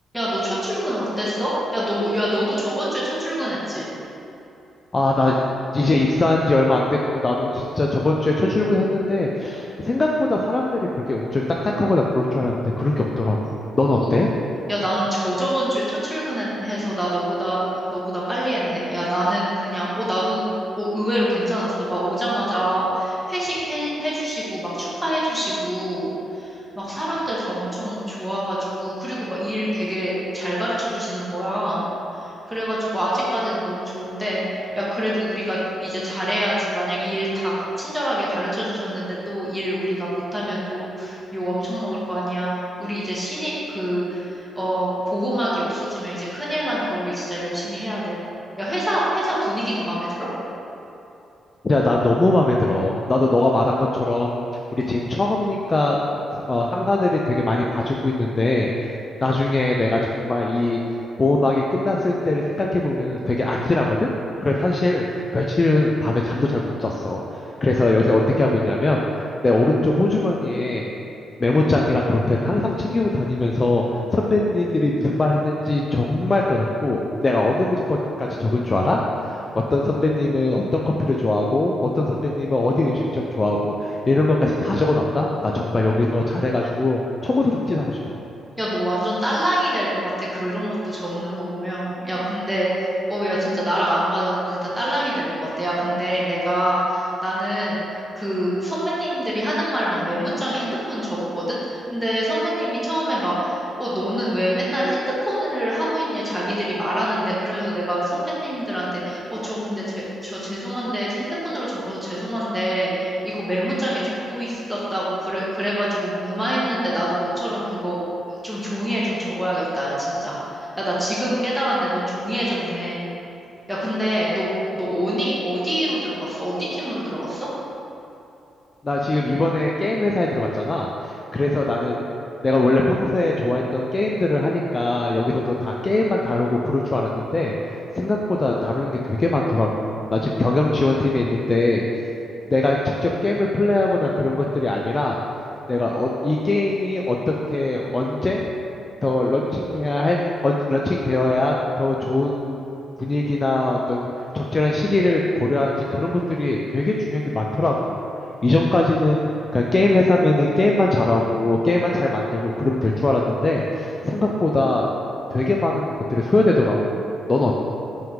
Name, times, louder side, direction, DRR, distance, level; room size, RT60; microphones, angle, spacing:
voice 1, 0.1-3.9 14.0-14.1 14.7-20.4 20.8-48.2 48.6-50.3 88.6-97.8 98.1-118.0 118.4-123.1 123.7-127.5, equal, 5° right, -7 dB, 1.3 m, -25 dB
voice 2, 4.9-5.4 5.7-14.3 51.6-54.4 54.7-56.0 56.3-58.9 59.2-60.8 61.2-64.1 64.4-69.0 69.4-70.9 71.4-88.1 128.8-132.0 132.4-137.5 138.0-141.8 142.5-145.2 145.7-148.4 149.0-150.2 150.4-152.6 153.0-154.1 154.3-158.1 158.4-159.2 159.5-164.9 165.3-167.0 167.3-167.5, left 2 dB, 20° left, -1 dB, 0.4 m, -21 dB
5.7 x 5.4 x 3.6 m, 2.8 s
cardioid pair, 160°, 0 cm